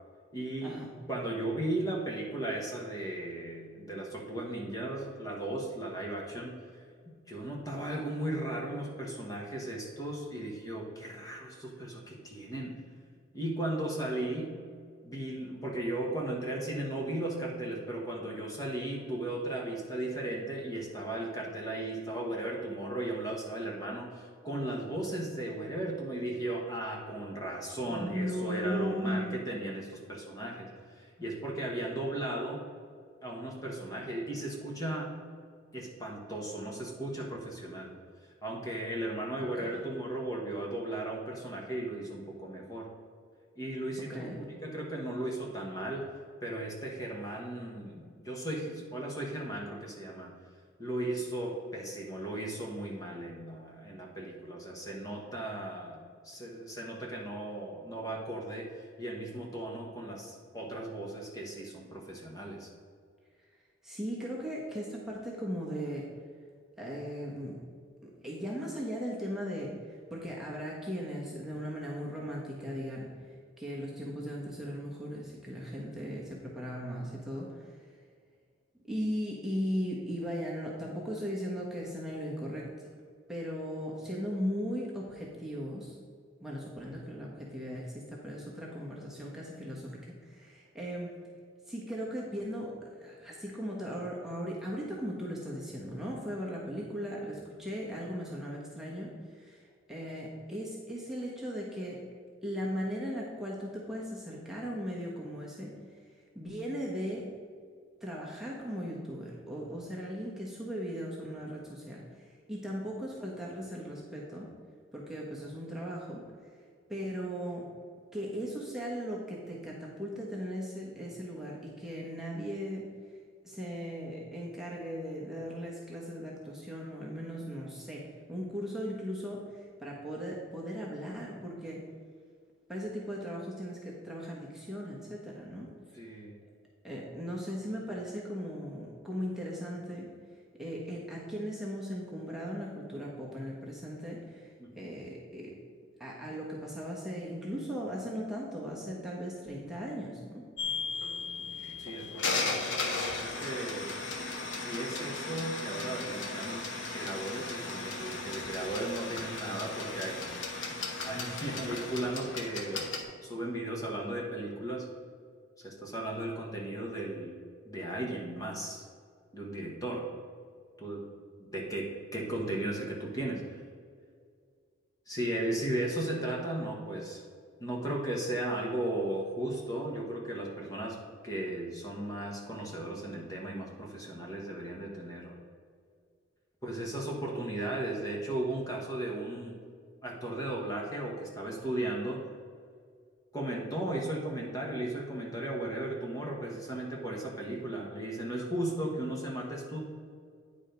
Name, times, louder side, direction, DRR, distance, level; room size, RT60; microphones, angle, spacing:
voice 1, 0.3-0.8 1.1-6.8 7.3-12.8 13.3-14.6 15.0-30.7 31.0-32.6 33.2-35.1 35.7-37.9 38.4-42.9 43.6-46.1 46.4-50.4 50.8-62.7 135.9-136.4 144.6-144.9 151.8-152.3 153.2-153.9 154.5-160.2 161.1-162.9 163.2-164.9 165.6-167.3 167.6-168.9 169.3-170.0 170.8-171.0 171.4-173.6 175.1-177.2 177.6-181.0 181.2-185.3 186.6-189.6 190.0-192.3 193.3-199.8, right 1 dB, 20° left, -1 dB, 1.3 m, -36 dB
voice 2, 27.8-29.5 39.5-39.7 44.1-44.4 63.8-66.1 66.8-67.6 68.0-73.1 73.6-77.8 78.8-82.9 83.3-86.0 86.4-91.1 91.7-102.0 102.4-105.7 106.3-107.2 108.0-114.5 114.9-116.2 116.9-117.7 118.1-122.8 123.4-131.8 132.7-135.7 136.8-140.1 140.6-144.5 144.7-145.5 146.0-150.4, equal, ahead, -5 dB, 1.2 m, -38 dB
sound 1, 150.6-163.0, left 3 dB, 75° left, 1.2 m, -36 dB
9.6 x 5.0 x 5.1 m, 2.1 s
head